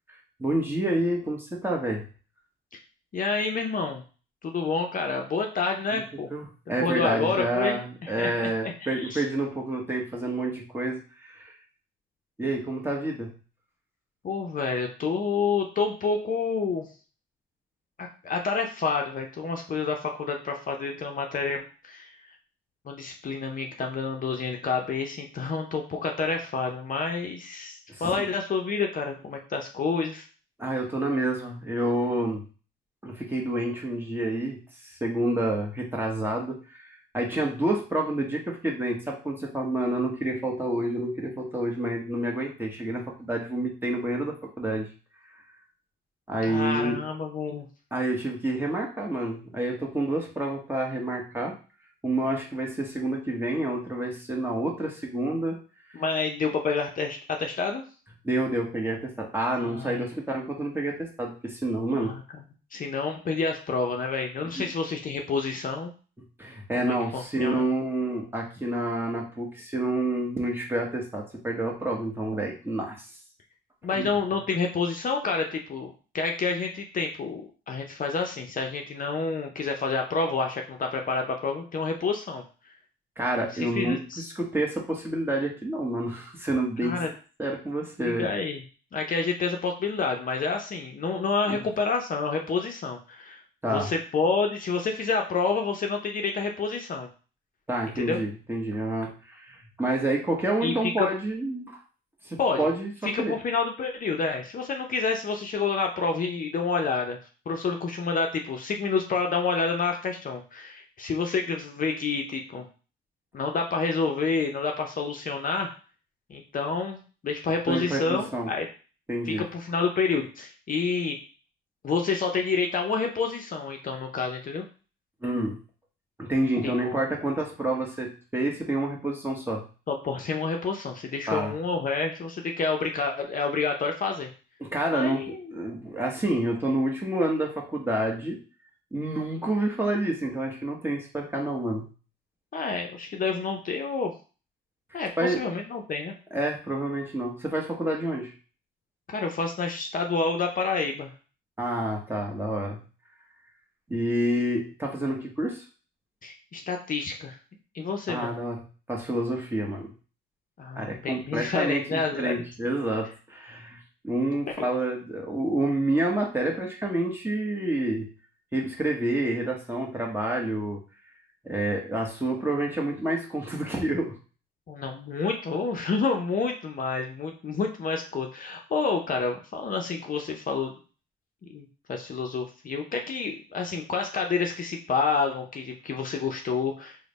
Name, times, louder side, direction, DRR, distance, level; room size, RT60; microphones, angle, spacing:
voice 1, 0.4-2.0 5.9-6.0 6.3-11.5 12.4-13.3 27.9-28.2 30.6-32.4 33.0-44.9 46.3-47.0 47.9-51.5 52.0-55.6 55.9-56.0 58.2-62.1 64.6-64.7 66.4-73.1 73.9-74.1 83.2-84.0 84.3-87.0 87.4-88.3 91.5-91.6 93.6-93.9 97.7-101.8 102.2-102.9 103.2-103.4 117.7-118.5 119.1-119.4 125.2-125.6 126.2-129.6 131.3-131.5 134.6-138.4 138.9-141.9 145.2-145.4 146.3-148.3 151.6-152.8 153.9-155.6 158.1-159.9 160.8-163.8 164.0-168.1 168.5-170.8 171.4-174.2, right 1 dB, 10° right, -1 dB, 1.0 m, -28 dB
voice 2, 3.1-4.0 4.4-6.3 6.8-7.8 8.2-8.3 8.6-9.2 14.2-16.9 18.0-22.1 22.9-30.3 46.4-47.7 55.9-57.8 59.6-60.0 62.0-62.2 62.7-65.9 66.7-67.6 73.8-82.4 83.6-84.3 86.8-87.1 88.0-88.6 88.9-97.1 98.0-98.2 100.6-101.1 102.4-102.7 103.0-107.2 107.5-112.7 113.3-115.7 116.3-118.7 119.3-121.2 121.8-124.7 126.6-127.0 129.9-134.3 134.9-135.6 142.5-144.1 144.9-146.1 149.1-151.1 156.2-157.3 157.7-158.3 160.6-162.3 164.6-164.7 174.7-180.7 181.5-187.0, left 4 dB, 45° left, 3 dB, 0.5 m, -29 dB
3.1 x 2.1 x 4.0 m, 0.36 s
cardioid pair, 90°, 20 cm